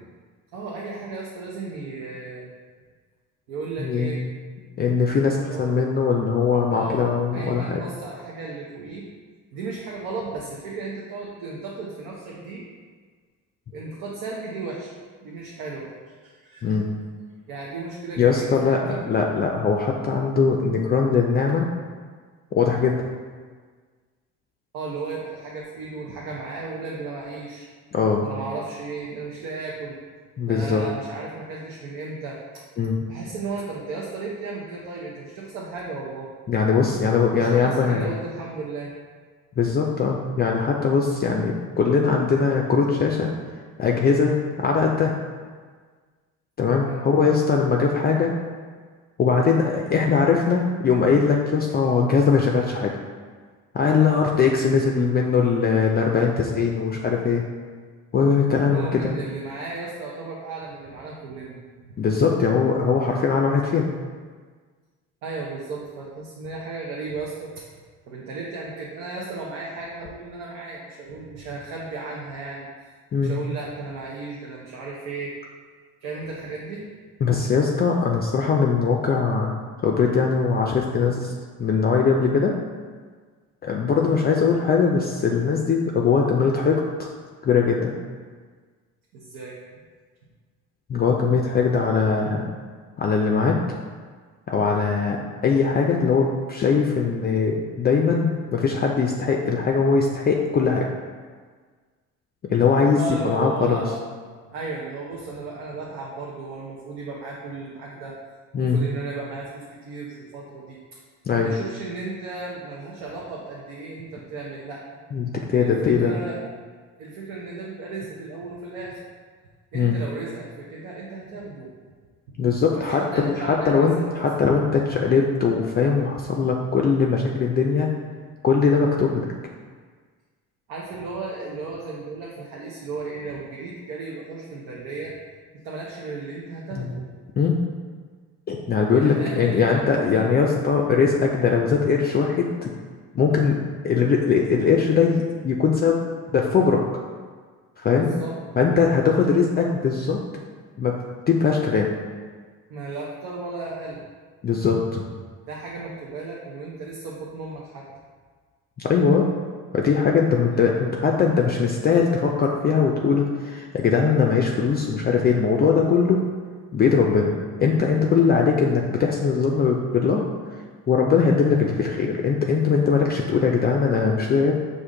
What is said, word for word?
اه اي حاجه يا اسطى لازم ي- يقول لك ايه. ي- إن في ناس أحسن منه وإن هو مع كده اه ايا ولا كان حاجة. بص على الحاجه اللي فوقيه، دي مش حاجه غلط، بس الفكره انت تقعد تنتقد في نفسك دي انتقاد سلبي، دي وحشه، دي مش حلوه. مم. يعني دي مشكله يا كبيره، اسطى لا فاهمني. لا لا، هو حتى عنده نكران للنعمة واضح جدا. اه اللي هو يبقى الحاجه في ايده والحاجه معاه ويقول لك ده انا معيش، اه ده انا معرفش ايه، ده انا مش لاقي اكل، ده انا بالظبط. مش عارف ما اكلتش من امتى. مم. بحس ان هو طب انت يا اسطى ليه بتعمل كده؟ طيب انت مش هتخسر حاجه والله. يعني بص يعني مش يعني يا ناقص حاجه عم. وقول الحمد لله. بالظبط اه، يعني حتى بص يعني كلنا عندنا كروت شاشة، أجهزة على قدها. تمام. اه هو يا اسطى لما جاب حاجة وبعدين احنا عرفنا، يقوم قايل لك يا اسطى هو الجهاز ده ما يشغلش حاجة. قال ار تي اكس نزل منه ال أربعين تسعين ومش عارف ايه وكلام رغم كده. ان اللي معاه يا اسطى يعتبر اعلى من اللي معانا كلنا. بالظبط يعني هو هو حرفيا على واحد فينا. ايوه بالظبط، فتحس ان هي حاجه غريبه يا اسطى. طب انت ليه بتعمل كده؟ انا يا اسطى لو معايا حاجه هقول ان انا معايا، مش هقول، مش هخبي عنها يعني. مش مم. هقول لا ده انا معيش، ده انا مش عارف ايه. فاهم انت الحاجات دي. بس يا اسطى انا الصراحة من واقع خبرتي يعني وعاشرت ناس من النوعية دي قبل كده، برضه مش عايز اقول حاجة بس الناس دي بيبقى جواها كمية حقد كبيرة جدا. ازاي؟ جواها كمية حقد على على اللي معاك او على اي حاجة، اللي هو شايف ان دايما مفيش حد يستحق الحاجة وهو يستحق كل حاجة، اللي هو عايز اه يبقى اللي معاه هو، وخلاص. ايوه اللي هو بص انا بقى انا بتعب برضه، هو المفروض يبقى معايا كل اللي معاك ده، مم. المفروض ان انا يبقى معايا فلوس كتير في الفتره دي. ما ايوه. بيشوفش ان انت ملهاش علاقه بقد ايه انت بتعمل، لا. بتجتهد قد ايه بقى. الفكره الفكره ان ده بيبقى رزق في الاول وفي الاخر. انت مم. لو رزقك في كده انت هتاخده. بالظبط. حتى فحتى لو حتى شغال لو انت مثلا حتى لو انت اتشقلبت وفاهم وحصل لك كل مشاكل الدنيا، كل ده مكتوب لك. عارف اللي هو اللي هو زي ما بيقول لك في الحديث اللي هو ايه، لو جريت جري الوحوش في البريه انت مالكش غير اللي انت هتاخده. مم. يعني بيقول يعني لك احنا يعني ليه انت يعني يا مثلا. اسطى رزقك ده لو زاد قرش واحد ممكن ال- ال- القرش ده ي- يكون سبب ده في فجرك. فاهم. بالظبط. فانت هتاخد رزقك بالظبط، ما دي مفيهاش كلام. ما لا اكتر ولا اقل. بالظبط. ده حاجه مكتوبه لك من وانت لسه في بطن امك حتى. ايوه. فدي حاجه انت انت انت حتى انت مش مستاهل تفكر فيها وتقول يا جدعان انا معيش فلوس ومش عارف ايه، الموضوع ده كله بايد ربنا. انت انت كل اللي عليك انك بتحسن الظن بالله، وربنا هيقدم لك اللي فيه الخير. انت انت انت مالكش تقول يا جدعان انا مش لاقي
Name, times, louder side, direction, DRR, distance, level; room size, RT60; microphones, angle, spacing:
voice 1, 0.5-2.5 3.5-4.3 5.3-5.8 6.7-9.0 9.5-12.7 13.7-15.9 16.2-16.6 17.5-19.0 24.7-27.7 28.2-30.0 30.4-32.6 33.1-36.3 37.3-38.9 46.8-47.0 58.7-61.6 65.2-67.6 68.1-72.7 73.1-75.3 76.0-76.9 89.1-89.6 103.0-104.0 104.5-108.2 108.6-110.8 111.3-114.8 115.5-116.4 117.0-119.1 119.7-121.7 122.7-124.5 130.7-135.1 135.5-137.0 138.9-140.3 148.0-148.3 152.7-154.0 155.5-157.9 160.5-160.7, right 3 dB, 85° right, -3 dB, 0.7 m, -35 dB
voice 2, 3.8-4.3 4.8-7.8 16.6-16.9 18.2-21.7 22.5-23.1 27.9-28.2 30.4-30.8 32.8-33.0 36.5-38.1 39.6-43.3 43.8-45.1 46.6-48.3 49.2-53.0 53.7-57.4 58.1-59.1 62.0-63.9 73.1-73.3 77.2-79.5 79.8-81.3 81.6-82.5 83.6-87.1 87.4-87.9 90.9-92.5 93.0-93.6 94.5-100.9 102.5-103.8 108.5-108.8 111.3-111.5 115.1-116.1 119.7-120.0 122.4-127.9 128.4-129.3 136.7-136.9 137.4-137.6 138.5-142.7 143.1-143.6 143.8-146.0 146.3-146.8 147.8-148.1 148.6-150.2 150.8-151.0 151.3-151.9 154.4-155.1 158.8-159.3 159.7-166.2 166.7-167.3 167.6-170.3 170.9-174.5, left 5 dB, 30° left, 0 dB, 0.4 m, -21 dB
5.0 x 2.6 x 3.7 m, 1.5 s
cardioid pair, 100°, 32 cm